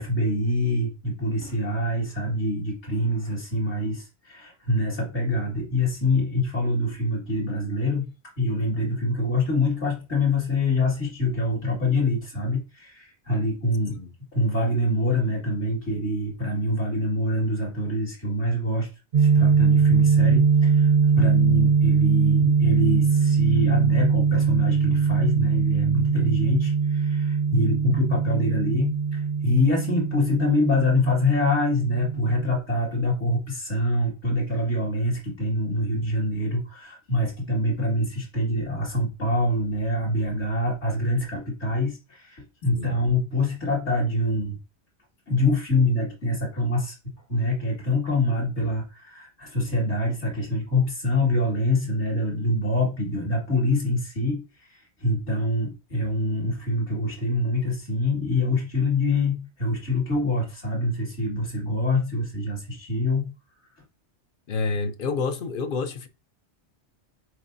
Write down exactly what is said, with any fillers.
F B I, de policiais, sabe, de, de crimes, assim, mais nessa pegada. E assim, a gente falou do filme aqui brasileiro, e eu lembrei do filme que eu gosto muito, que eu acho que também você já assistiu, que é o Tropa de Elite, sabe? Ali com, Sim. com Wagner Moura, né, também, que ele, para mim, o Wagner Moura é um dos atores que eu mais gosto, se tratando de filme e série. Para mim, ele, ele se adequa ao personagem que ele faz, né, ele é muito inteligente, e ele cumpre o papel dele ali. E assim, por ser também baseado em fatos reais, né, por retratar toda a corrupção, toda aquela violência que tem no, no Rio de Janeiro, mas que também para mim se estende a São Paulo, né, a B H, as grandes capitais. Então, por se tratar de um, de um filme, né, que tem essa aclamação, né, que é tão aclamado pela sociedade, essa questão de corrupção, violência, né, do, do B O P, do- da polícia em si. Então, é um, um filme que eu gostei muito, assim, e é o estilo de, é o estilo que eu gosto, sabe? Não sei se você gosta, se você já assistiu. É, eu gosto, eu gosto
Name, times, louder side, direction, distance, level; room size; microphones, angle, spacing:
voice 1, 0.0-14.0 14.3-18.9 19.2-20.9 21.1-44.6 45.3-47.0 47.3-63.3, left 1 dB, 70° left, 2.5 m, -25 dB
sound 1, 19.1-32.6, right 6 dB, 55° right, 0.6 m, -21 dB
voice 2, 64.5-66.1, left 4 dB, 55° left, 0.8 m, -28 dB
9.5 x 4.0 x 2.6 m
omnidirectional pair, 1.2 m